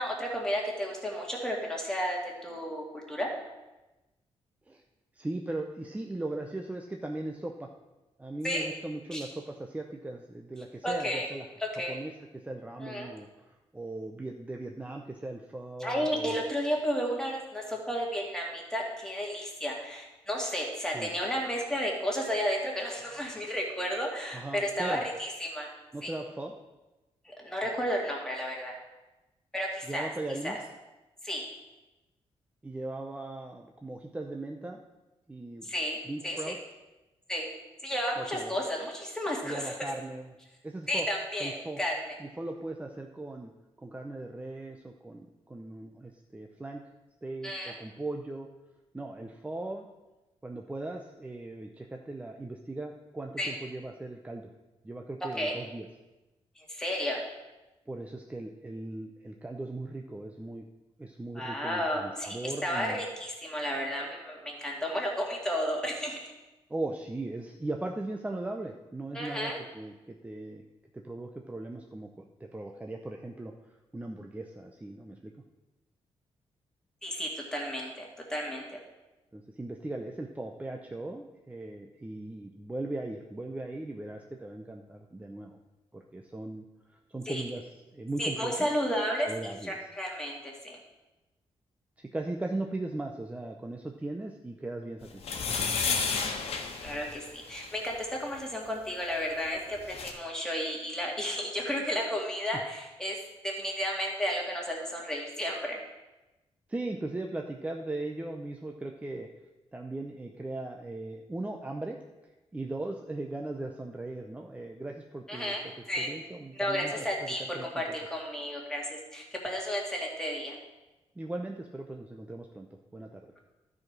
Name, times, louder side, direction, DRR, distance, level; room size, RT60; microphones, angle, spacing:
voice 1, 0.0-3.3 8.4-8.7 9.1-9.3 10.8-11.3 11.6-12.0 12.8-13.1 15.8-25.7 26.0-26.1 27.2-28.8 29.5-30.1 30.4-30.6 31.2-31.4 35.6-36.0 36.2-36.6 37.3-37.5 37.8-39.7 40.9-42.2 47.4-47.7 53.4-53.5 55.4-55.6 56.6-57.2 61.3-66.3 69.1-69.6 77.0-78.6 87.3-87.4 88.2-90.8 96.8-103.2 103.4-105.8 115.3-115.6 115.9-116.1 116.5-120.6, equal, 5° left, -2 dB, 2.2 m, -32 dB
voice 2, 5.1-7.7 8.2-11.5 11.9-16.4 20.9-21.1 24.3-25.0 25.9-26.5 29.8-30.6 32.6-34.8 35.3-35.7 36.1-36.6 38.2-38.5 39.4-40.4 40.6-41.1 41.4-41.8 42.2-43.5 43.8-46.8 47.2-48.5 48.9-49.9 50.4-54.5 54.8-55.9 57.9-60.7 61.0-63.0 66.7-70.6 70.9-73.5 73.9-75.3 79.3-85.6 85.9-88.7 89.2-89.8 92.0-95.2 106.7-109.3 109.7-112.0 112.5-115.6 116.0-118.0 121.2-123.3, right 2 dB, 15° right, 2 dB, 0.6 m, -38 dB
untitled pulling curtain, 95.2-97.8 99.5-99.6 99.7-100.1, left 5 dB, 70° left, 1.3 m, -31 dB
12.5 x 4.9 x 6.0 m, 1.1 s
cardioid pair, 125°, 11 cm